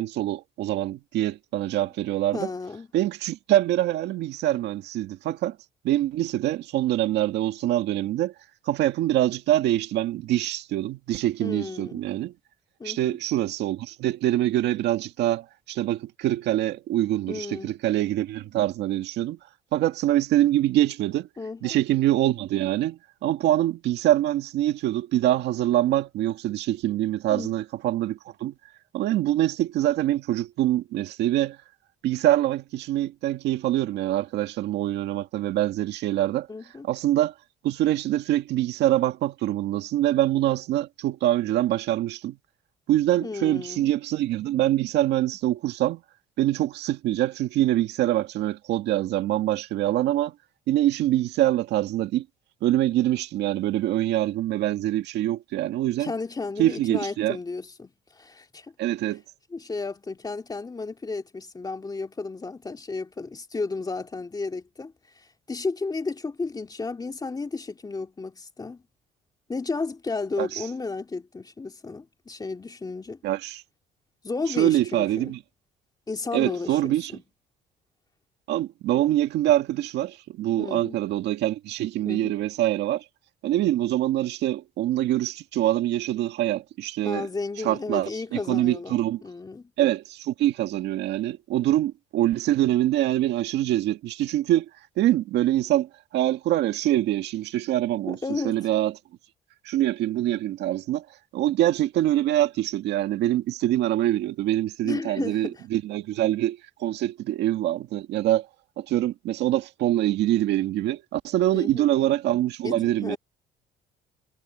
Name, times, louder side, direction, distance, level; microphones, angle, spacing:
voice 1, 0.0-2.5 2.9-5.6 5.8-8.3 8.6-12.3 12.8-19.4 19.7-21.3 21.6-28.5 28.9-31.6 32.0-36.5 36.8-37.3 37.6-42.4 42.9-46.0 46.4-50.3 50.7-52.3 52.6-56.1 56.6-57.4 58.8-59.2 70.4-70.6 73.2-73.6 74.5-75.4 76.3-77.1 78.5-83.0 83.4-87.3 87.6-89.2 89.8-94.7 95.0-98.2 98.4-98.9 99.6-101.1 101.3-108.5 108.8-113.2, right 13 dB, 75° right, 1.9 m, -24 dB
voice 2, 2.3-2.9 11.4-12.1 12.8-13.2 17.3-17.8 21.4-21.8 27.3-27.5 36.5-36.9 43.2-43.9 56.0-58.7 59.5-68.8 69.5-73.2 74.2-75.4 76.1-77.2 80.6-81.0 82.1-82.3 87.0-89.7 98.1-98.6 104.8-105.6 111.5-111.9 112.6-113.2, left 3 dB, 20° left, 2.5 m, -33 dB
cardioid pair, 95°, 18 cm